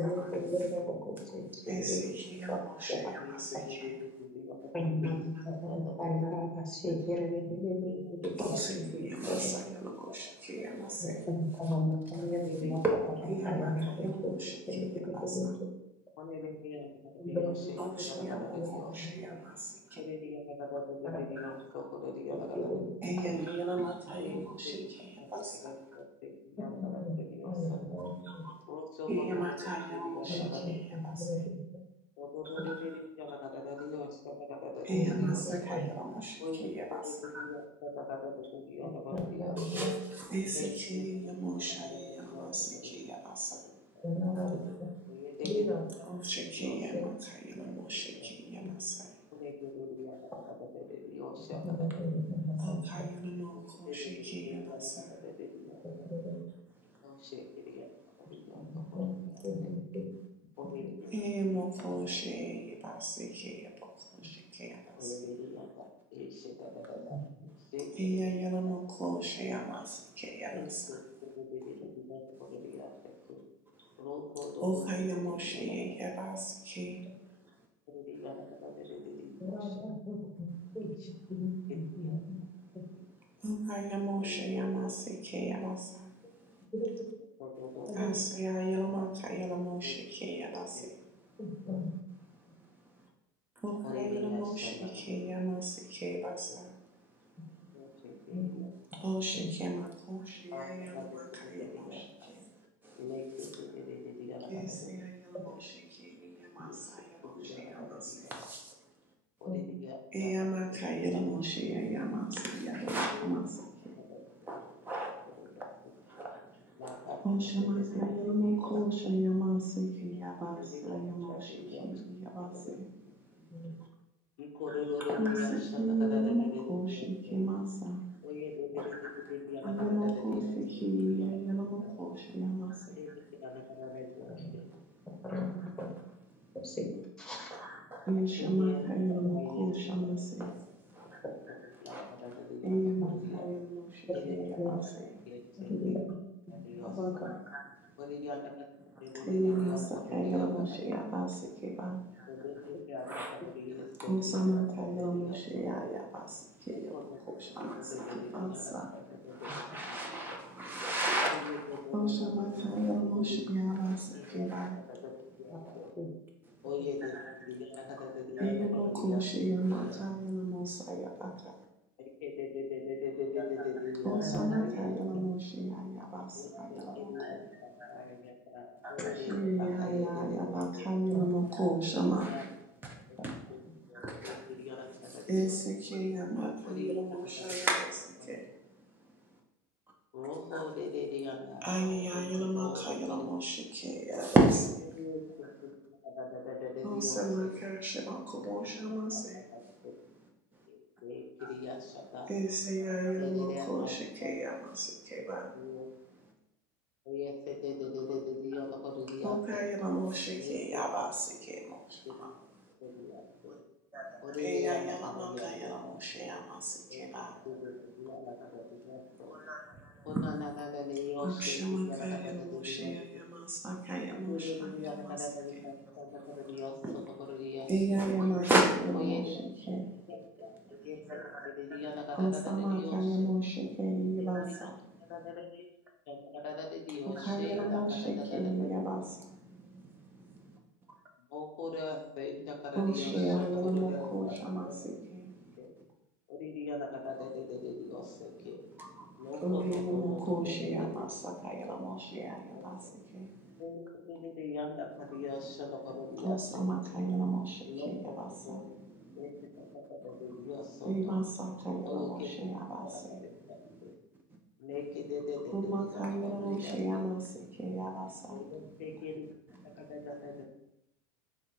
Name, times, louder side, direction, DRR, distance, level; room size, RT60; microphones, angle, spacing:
voice 1, 0.0-1.4 1.8-2.1 2.5-2.6 2.9-3.1 4.7-5.3 5.6-9.5 11.0-12.8 13.4-15.5 17.2-17.7 18.1-18.2 18.5-19.4 21.0-21.2 22.3-22.9 23.2-23.3 26.7-27.2 27.5-28.4 30.3-31.8 34.9-35.8 39.1-39.9 44.0-44.7 45.4-45.8 46.9-47.0 48.6-48.7 51.6-52.8 55.8-56.4 58.7-59.1 59.4-60.0 60.8-60.9 67.1-67.2 70.5-70.6 79.4-82.4 82.7-82.8 86.7-86.9 87.9-88.1 91.4-91.9 98.3-98.4 99.3-99.5 105.3-105.4 109.5-109.6 123.5-123.7 134.3-134.5 135.2-135.9 136.6-136.9 137.2-137.6 143.0-143.3 144.6-144.7 145.6-146.0 146.5-147.3 159.5-159.6 165.5-165.6 166.0-166.1 174.2-174.7 179.0-179.1 181.1-181.2 183.2-183.3, left 1 dB, 5° left, 0 dB, 0.9 m, -36 dB
voice 2, 1.7-3.9 8.4-11.2 12.1-12.2 12.5-15.4 17.8-20.0 21.4-21.5 23.0-25.6 29.1-31.3 32.7-32.8 34.8-37.4 39.6-43.5 44.3-44.8 45.8-49.0 52.6-55.0 61.1-63.5 64.2-64.7 65.0-65.1 67.9-70.8 74.6-77.0 83.4-86.1 88.0-90.8 93.6-96.7 99.0-102.0 104.5-106.1 106.6-108.6 110.1-113.5 114.5-114.6 114.9-115.1 116.2-116.3 116.8-117.0 117.2-121.5 121.8-122.5 124.7-124.8 125.1-128.0 128.8-128.9 129.6-132.7 135.8-135.9 137.5-140.5 141.0-141.1 141.9-142.0 142.6-144.0 144.3-145.1 147.2-147.6 149.2-152.0 153.0-153.3 154.0-156.4 156.7-156.9 157.4-158.9 159.4-164.7 167.0-167.1 168.4-171.3 174.0-177.4 177.8-177.9 178.8-182.5 183.2-183.3 184.0-184.4 185.3-188.4 190.5-190.6 191.6-194.7 196.8-199.4 201.4-201.5 202.3-205.5 209.2-211.6 211.9-212.3 213.9-214.0 214.4-217.3 219.4-219.6 220.1-220.2 221.2-225.3 226.8-227.0 227.7-229.4 229.7-229.8 231.1-231.5 232.1-234.7 237.1-239.2 242.8-245.3 248.8-248.9 249.4-252.8 253.1-253.3 256.2-258.7 260.8-263.0 265.5-267.2 267.6-268.4, right 1 dB, 20° right, 1 dB, 0.6 m, -35 dB
voice 3, 3.2-5.2 5.5-6.4 7.9-8.6 10.1-10.2 10.6-10.8 12.4-13.0 16.2-18.9 20.0-22.7 24.2-24.7 25.6-27.8 28.7-30.7 32.2-35.7 36.4-39.8 40.5-41.0 41.8-42.5 42.8-42.9 43.6-44.0 45.1-45.8 46.4-47.0 47.7-47.8 48.1-48.3 49.3-50.2 50.4-51.9 53.5-56.1 57.0-57.9 58.2-58.7 59.3-59.7 60.6-61.1 61.5-62.2 65.0-65.9 66.1-68.5 68.9-69.0 70.5-73.4 74.0-76.0 77.9-79.9 80.8-81.1 82.0-82.2 82.9-83.0 84.2-84.9 87.4-88.2 88.9-89.1 89.8-90.0 90.7-90.8 91.7-91.8 93.8-95.2 95.5-95.6 96.3-96.6 97.7-99.1 100.5-102.3 103.0-105.0 105.5-105.6 106.5-107.0 107.2-108.3 109.4-111.1 113.1-113.3 114.1-114.2 115.3-115.6 116.8-118.7 120.6-121.0 121.3-121.9 122.4-122.8 124.4-126.6 126.9-127.4 128.2-129.0 129.3-130.8 131.2-131.3 131.8-131.9 133.0-133.1 133.4-134.6 138.4-140.5 141.8-143.5 144.1-144.4 144.8-144.9 145.3-146.0 146.5-147.2 148.0-148.7 149.0-150.6 151.4-151.5 152.3-155.4 156.7-157.2 157.6-159.5 161.2-163.5 164.1-165.1 165.4-165.9 166.6-169.5 169.8-170.0 170.6-170.7 172.0-174.9 176.3-180.9 181.8-182.5 183.5-183.6 183.9-185.6 186.6-186.9 187.4-187.5 188.2-188.4 190.1-191.7 192.1-193.3 194.9-197.6 199.1-199.9 200.7-202.3 203.2-203.9 204.2-204.3 205.2-205.9 207.1-209.7 210.4-210.8 212.0-212.1 212.8-213.6 214.2-216.0 216.9-217.0 217.4-219.4 220.1-223.2 224.1-228.0 228.9-229.3 230.1-230.5 230.8-233.3 234.2-234.5 235.1-235.7 236.1-238.9 241.2-244.3 244.6-244.7 245.6-245.7 246.3-248.6 249.2-251.0 251.8-251.9 252.5-252.9 253.6-256.9 257.7-258.2 258.4-258.6 259.2-261.2 261.9-262.5 262.8-263.6 263.8-264.0 264.6-267.0 268.3-269.3 269.8-270.4, left 5 dB, 75° left, 2 dB, 0.7 m, -42 dB
3.6 x 2.8 x 3.0 m, 0.84 s
supercardioid pair, 100°, 10 cm